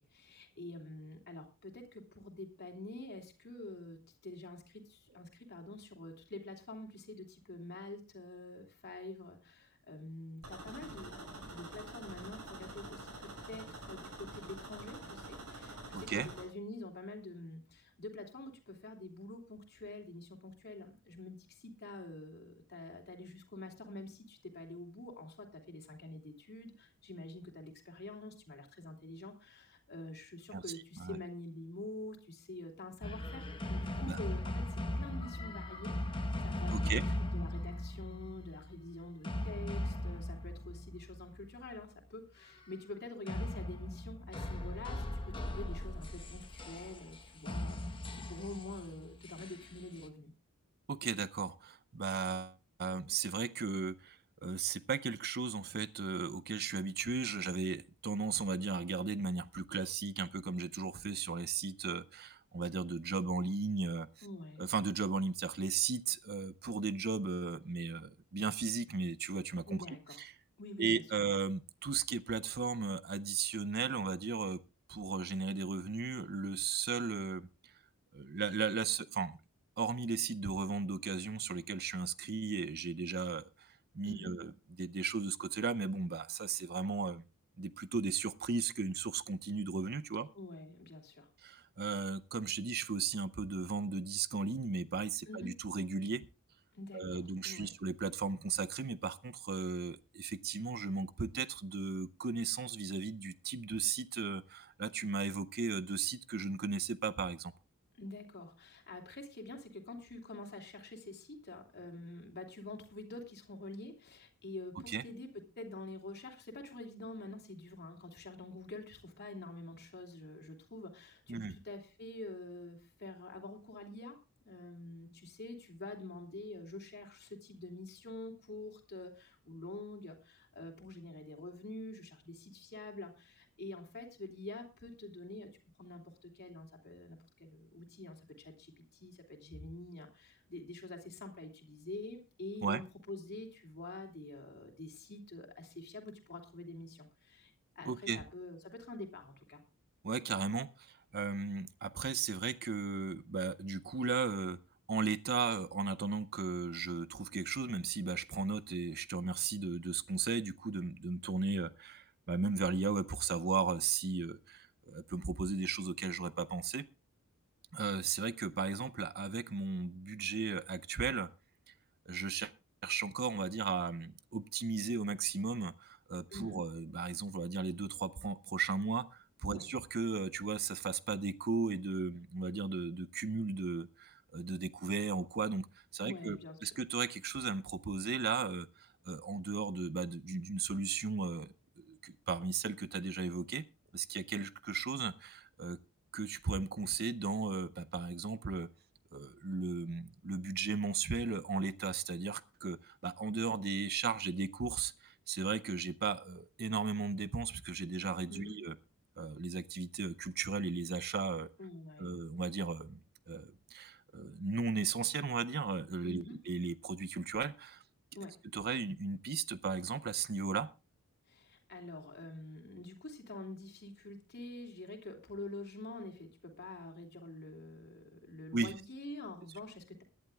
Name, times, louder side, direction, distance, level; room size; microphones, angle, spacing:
voice 1, 0.0-45.1 45.4-50.3 64.2-64.6 69.7-70.2 70.6-71.0 84.0-84.3 90.3-91.3 95.2-95.5 96.7-97.7 108.0-124.2 124.4-135.5 135.8-149.6 176.3-176.6 179.5-179.7 186.0-186.7 208.3-208.6 211.6-212.1 216.0-216.4 218.1-218.3 221.3-230.0, left 2 dB, 50° left, 3.0 m, -47 dB
sound 1, 10.4-16.4, right 2 dB, 85° right, 6.9 m, -47 dB
voice 2, 15.9-16.3 30.5-30.6 31.0-31.2 34.0-34.2 36.7-37.0 50.9-54.2 54.4-64.1 64.6-69.6 70.2-70.3 70.8-74.6 74.9-77.5 78.1-79.4 79.8-83.7 83.9-84.5 84.8-87.2 87.6-90.3 91.4-96.3 96.9-107.5 114.9-115.0 121.3-121.6 142.6-142.8 147.9-148.2 150.0-154.6 154.9-166.8 167.7-171.3 172.1-172.5 172.8-185.7 185.9-193.6 193.9-195.8 196.1-198.7 199.1-208.7 209.2-211.5 212.0-217.8 218.5-220.7 228.5-228.7, right 5 dB, 45° right, 0.6 m, -36 dB
sound 2, 33.0-41.4 43.3-50.1, left 1 dB, 25° left, 1.0 m, -38 dB
21.5 x 11.0 x 2.3 m
head